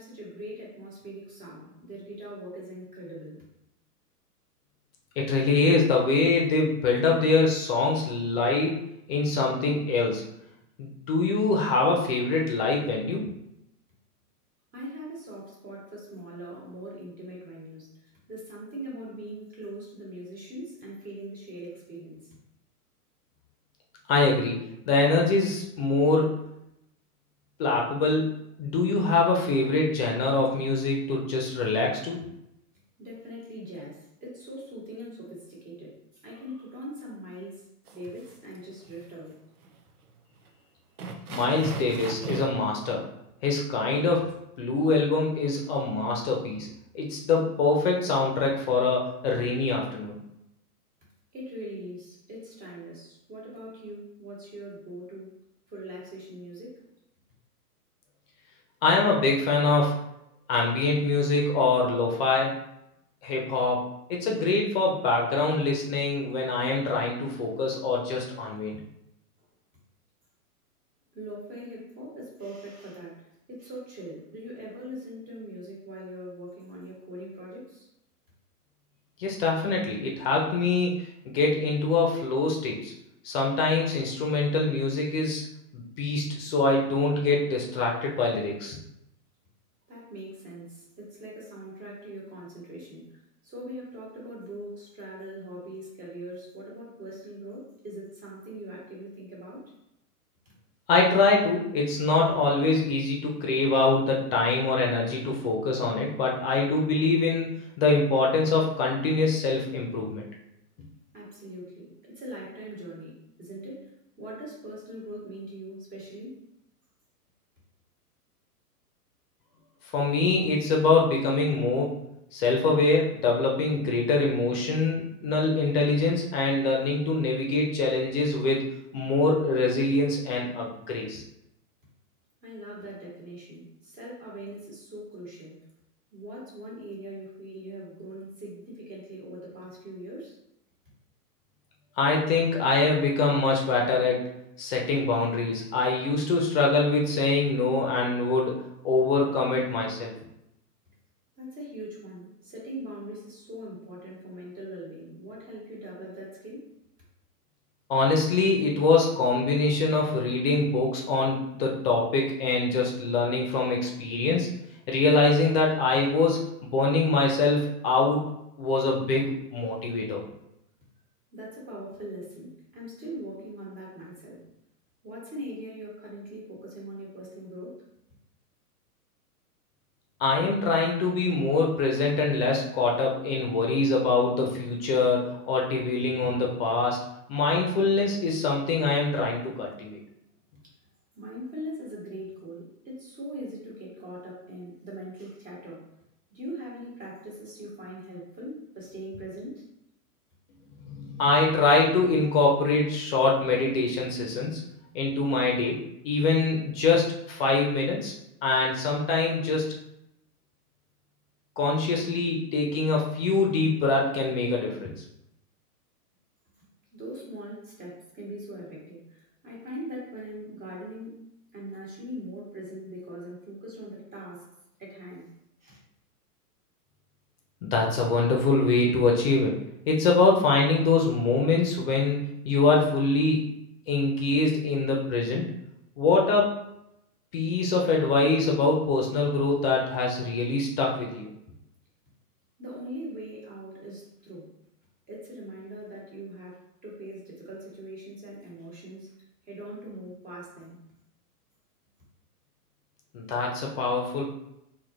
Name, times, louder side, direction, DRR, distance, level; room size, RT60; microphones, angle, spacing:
voice 1, 0.0-3.5 14.7-22.4 33.0-36.0 36.2-37.6 37.9-39.4 51.0-55.3 55.7-56.8 71.1-77.9 89.9-93.2 93.4-99.7 100.4-100.5 110.8-110.9 111.1-116.4 132.4-135.7 136.1-140.4 150.9-151.0 151.3-156.7 171.3-174.4 175.0-177.8 190.6-190.7 191.1-195.9 196.3-199.6 216.6-221.2 221.5-224.5 224.8-225.3 225.6-225.8 242.6-244.5 245.1-249.1 249.5-250.8, right 1 dB, 20° right, -4 dB, 1.4 m, -41 dB
voice 2, 5.2-8.8 9.1-10.2 10.8-13.3 24.1-24.6 24.9-26.3 27.6-28.3 28.6-32.2 41.3-43.0 43.4-44.3 44.6-46.7 46.9-50.2 58.8-60.0 60.5-62.6 63.2-63.8 64.1-68.8 79.2-81.0 81.2-82.9 83.2-85.4 85.7-88.8 100.9-107.5 107.8-110.2 119.9-122.0 122.3-131.2 142.0-144.3 144.6-148.6 148.8-150.1 157.9-164.5 164.9-168.2 168.6-170.2 180.2-190.0 200.9-204.6 204.9-205.8 206.0-208.1 208.4-209.7 211.6-214.9 227.6-229.6 229.9-233.4 233.9-235.4 236.0-236.5 237.3-241.3 253.1-254.2, left 3 dB, 40° left, 0 dB, 0.8 m, -24 dB
sound 1, 37.9-38.6 38.9-39.0 39.6-39.7 40.1-40.2 41.0-42.7, right 4 dB, 70° right, 0.7 m, -36 dB
4.3 x 2.9 x 2.5 m, 0.80 s
figure-of-eight pair, 115°, 47 cm